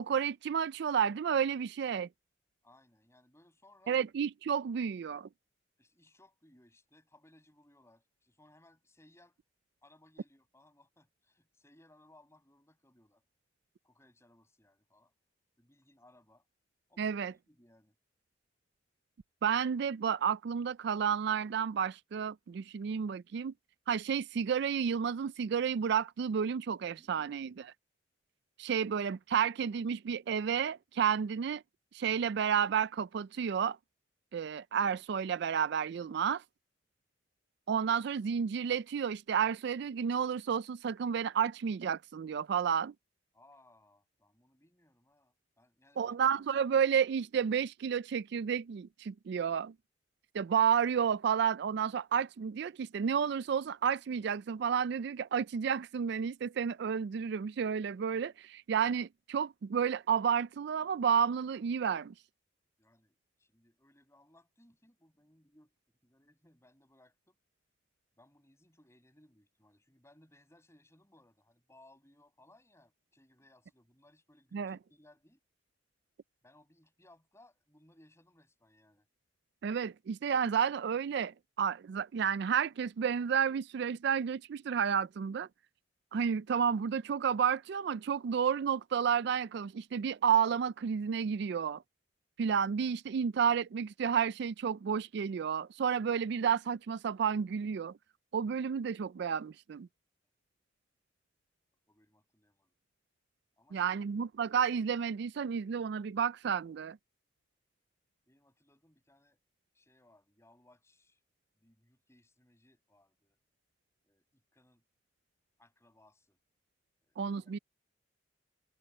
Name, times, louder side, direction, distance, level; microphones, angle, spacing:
voice 1, 0.0-2.1 3.9-5.3 17.0-17.3 19.4-23.5 23.9-27.7 28.6-31.6 31.9-33.8 34.3-36.4 37.7-42.9 46.0-49.7 50.3-62.1 74.5-74.8 79.6-85.5 86.1-91.8 92.4-97.9 98.3-99.9 103.7-107.0 117.2-117.6, right 7 dB, 60° right, 0.3 m, -31 dB
voice 2, 2.6-4.0 5.8-9.4 9.8-13.2 13.8-15.1 15.6-16.5 16.9-17.9 27.0-27.5 28.8-28.9 43.3-46.2 62.8-65.7 66.0-67.4 68.2-75.4 76.4-79.1 101.9-102.8 103.6-104.0 108.3-109.4 109.7-111.2 111.6-113.4 114.0-114.8 115.6-116.4 117.0-117.6, left 1 dB, 15° left, 7.7 m, -64 dB
head